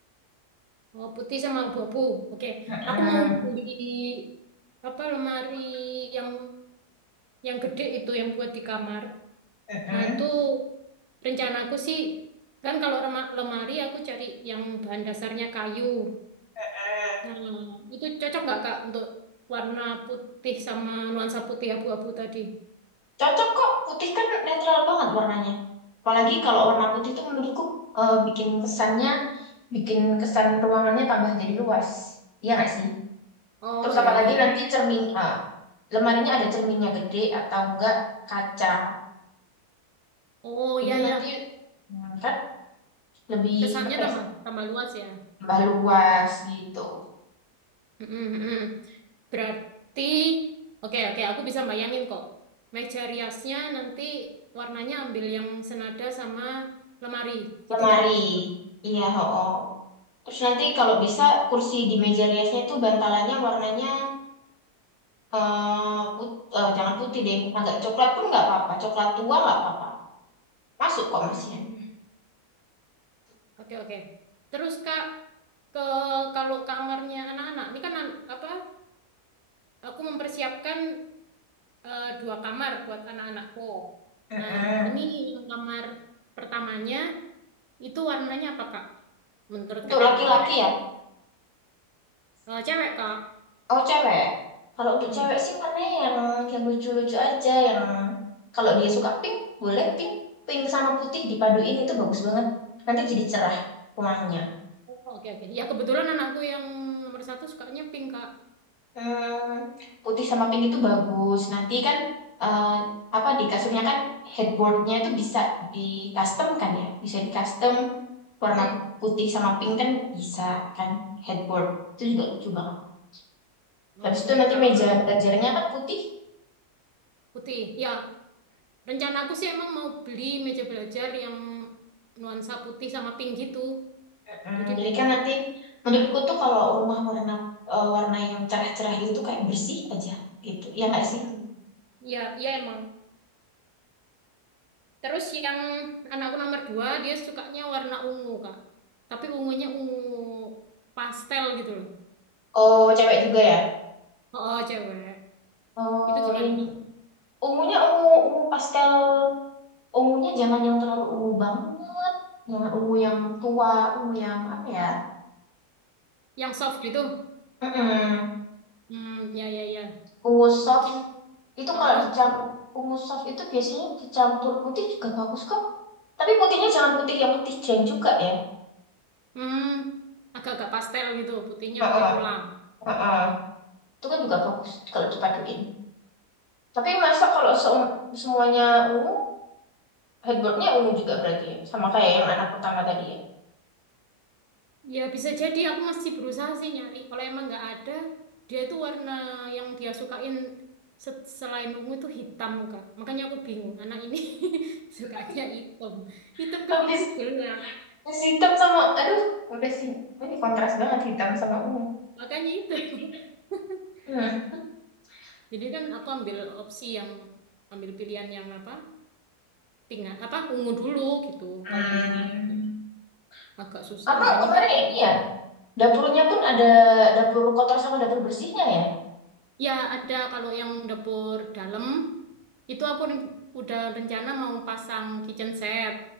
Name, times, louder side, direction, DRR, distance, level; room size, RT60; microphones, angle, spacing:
voice 1, 0.9-4.3 4.8-6.5 7.4-9.1 9.9-10.6 11.2-12.1 12.6-16.1 17.2-19.1 19.5-22.5 33.6-34.4 40.4-41.2 43.6-45.2 48.0-49.0 49.3-49.6 50.0-50.4 50.8-52.3 52.7-54.3 54.5-56.7 57.0-57.5 57.8-58.0 60.7-60.9 71.3-71.9 73.7-74.1 74.5-75.1 75.7-78.6 79.8-81.0 81.8-83.8 84.4-85.9 86.4-87.1 87.8-88.9 89.5-90.4 92.5-93.2 95.0-95.3 104.9-108.3 118.6-118.8 124.0-124.8 127.3-128.1 128.9-131.7 132.2-133.8 134.6-135.1 141.2-141.6 142.0-142.9 145.0-148.6 149.1-150.5 151.0-151.9 154.3-155.2 156.1-156.7 166.4-167.2 168.9-169.9 170.6-171.1 171.7-172.1 179.3-179.9 180.3-182.5 183.0-183.4 194.8-198.1 198.5-200.5 201.0-207.6 212.2-213.2 213.5-213.8 215.5-217.3 217.7-218.8 219.9-222.6 223.6-224.9 229.6-232.1 232.7-233.3 233.5-235.9, right 5 dB, 80° right, 5 dB, 1.4 m, -31 dB
voice 2, 2.7-3.3 9.7-10.2 16.6-17.2 23.2-25.6 26.1-27.7 27.9-29.2 29.7-32.1 32.4-32.9 33.8-35.4 35.9-38.0 38.3-38.9 40.9-41.4 41.9-42.4 43.3-44.1 45.4-47.0 57.7-58.5 58.8-59.7 60.3-64.0 65.3-69.9 70.8-71.6 84.3-84.9 89.8-90.7 93.7-94.3 94.8-98.1 98.5-100.1 100.5-102.5 102.9-103.6 104.0-104.5 109.0-109.6 110.0-112.0 112.4-112.9 113.1-117.9 118.4-118.7 119.0-121.7 122.0-122.7 124.0-126.0 134.3-135.4 135.8-137.4 137.7-140.2 140.4-141.2 152.5-153.6 155.8-156.6 157.4-159.3 159.9-162.1 162.5-165.0 167.6-168.3 170.2-171.0 171.6-172.4 172.7-175.6 176.2-178.4 181.8-182.1 182.9-183.3 184.0-185.6 186.7-189.2 190.2-193.2 206.7-207.0 207.6-207.7 208.1-209.2 209.5-209.9 210.2-211.9 214.1-214.3 215.2-215.3 221.7-222.7 223.3-223.4 224.1-225.2 225.8-228.9, left 2 dB, 65° left, -2 dB, 2.0 m, -23 dB
7.9 x 4.7 x 3.4 m, 0.81 s
omnidirectional pair, 1.7 m